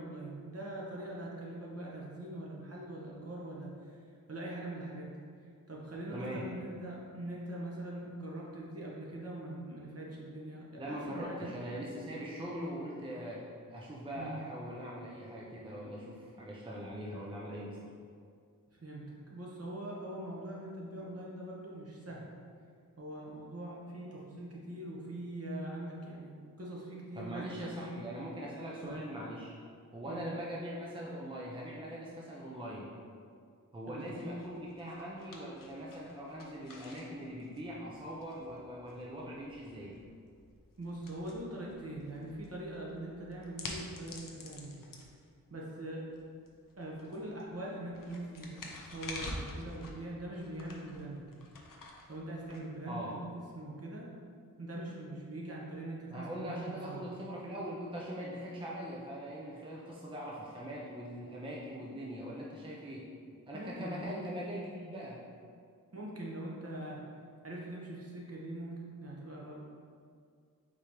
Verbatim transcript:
اونلاين. ده طريقه انا هتكلمك بقى تخزين ولا محل ولا ايجار ولا ولا اي حاجه من الحاجات دي. طب خلينا مثلا ان انت ان انت مثلا جربت دي قبل كده وما نفعتش الدنيا. لا ما جربتش، انا لسه سايب الشغل وقلت اشوف بقى احاول اعمل اي حاجه كده ولا اشوف حاجه اشتغل عليها ولا اعمل اي مثلا. فهمتك. بص هو هو موضوع ان انت تبيع اونلاين ده برضه مش سهل، هو موضوع فيه تفاصيل كتير وفيه عندك يعني قصص فيه كتير. طب معلش يا صاحبي انا ممكن اسالك سؤال معلش، هو انا لما باجي ابيع مثلا اونلاين هبيع ملابس مثلا اونلاين، هو لازم اكون بتاع عندي ولا مثلا انزل الاماكن اللي بتبيع اصور ولا الوضع بيمشي ازاي؟ بص هو دول طريقتين، يعني في طريقه ان انت تعمل بس آه في كل الاحوال ان انت هو كده ده مش بيعمل براند. لو انت عايز تعمل براند اسمه كده ده مش مش بيجي عن طريق ان انت هقول عشان اخد الخبره في الاول قلت عشان ما يضحكش عليا، فانا ايه من خلال القصه دي اعرف الخامات والاماكن والدنيا، ولا انت شايف ايه؟ انا كمكان كمجال جديد بقى ممكن لو انت عرفت تمشي في السكه دي ممكن هتبقى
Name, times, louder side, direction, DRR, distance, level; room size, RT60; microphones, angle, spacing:
voice 1, 0.0-4.0 4.3-5.2 5.7-11.5 14.1-14.4 18.8-22.2 23.0-27.9 28.8-29.0 30.0-30.2 33.9-34.1 40.8-44.9 45.5-46.0 46.8-51.2 52.1-54.1 54.6-57.0 63.5-64.3 65.9-67.0 67.4-69.6, right 1 dB, 45° right, -4 dB, 1.0 m, -42 dB
voice 2, 6.1-6.5 10.8-13.4 13.7-17.9 27.2-29.5 29.9-32.9 33.7-40.0 52.9-53.1 56.1-63.1 63.5-65.2, equal, 15° right, -4 dB, 0.5 m, -41 dB
sound 1, 34.0-53.2, left 2 dB, 70° left, 0.6 m, -49 dB
4.8 x 3.5 x 3.0 m, 2.2 s
wide cardioid pair, 70°, 34 cm